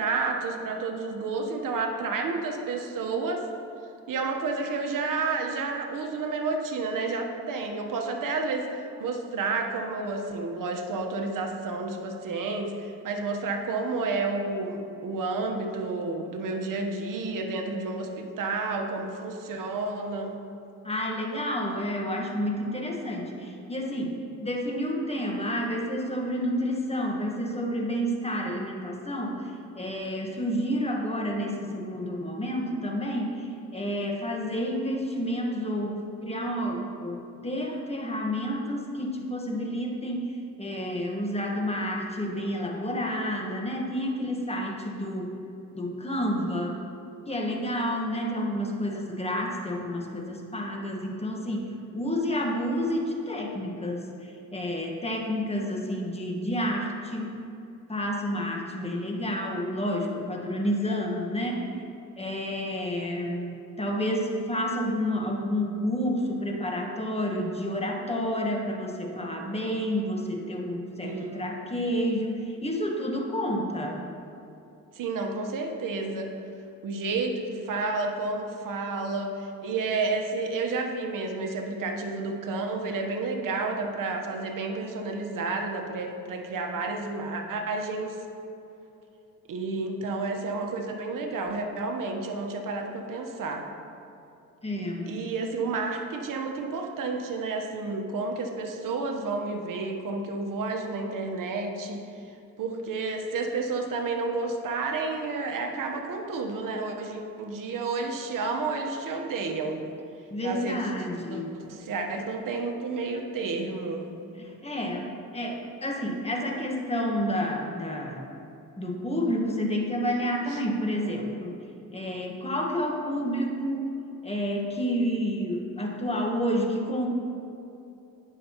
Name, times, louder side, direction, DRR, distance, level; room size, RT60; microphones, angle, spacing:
voice 1, 0.0-3.5 4.1-20.3 71.0-71.5 74.9-76.3 76.8-88.3 89.5-93.7 95.1-102.0 102.6-109.8 110.4-110.8 111.3-114.1 120.5-120.6, right 3 dB, 65° right, 3 dB, 1.2 m, -31 dB
voice 2, 20.8-45.4 45.7-46.8 47.3-57.4 57.9-61.7 62.2-74.0 94.6-95.1 110.3-111.6 114.4-118.2 118.8-121.6 121.9-123.9 124.2-127.1, equal, 15° left, 0 dB, 1.5 m, -30 dB
18.5 x 6.7 x 3.0 m, 2.8 s
cardioid pair, 90°, 35 cm